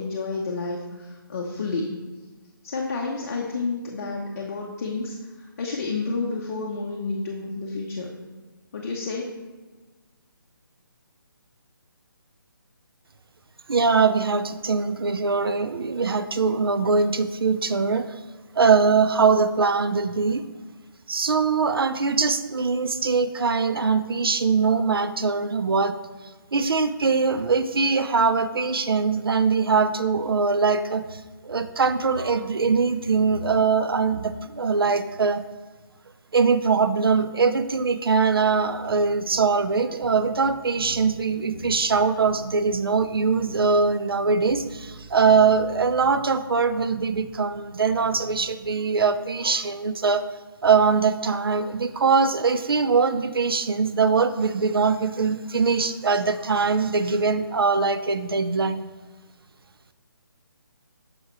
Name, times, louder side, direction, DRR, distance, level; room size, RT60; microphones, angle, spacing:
voice 1, 0.0-2.0 2.6-8.1 8.7-9.3, left 3 dB, 40° left, -1 dB, 0.7 m, -30 dB
voice 2, 13.7-18.1 18.6-20.4 21.1-26.0 26.5-35.4 36.3-50.3 50.6-58.8, right 5 dB, 85° right, 10 dB, 0.5 m, -22 dB
sound 1, 38.9-39.3 39.6-39.7 40.0-40.5 40.7-41.9 42.3-43.8 44.1-48.7, right 2 dB, 40° right, 1.5 m, -44 dB
6.5 x 6.1 x 3.1 m, 1.3 s
figure-of-eight pair, 155°, 12 cm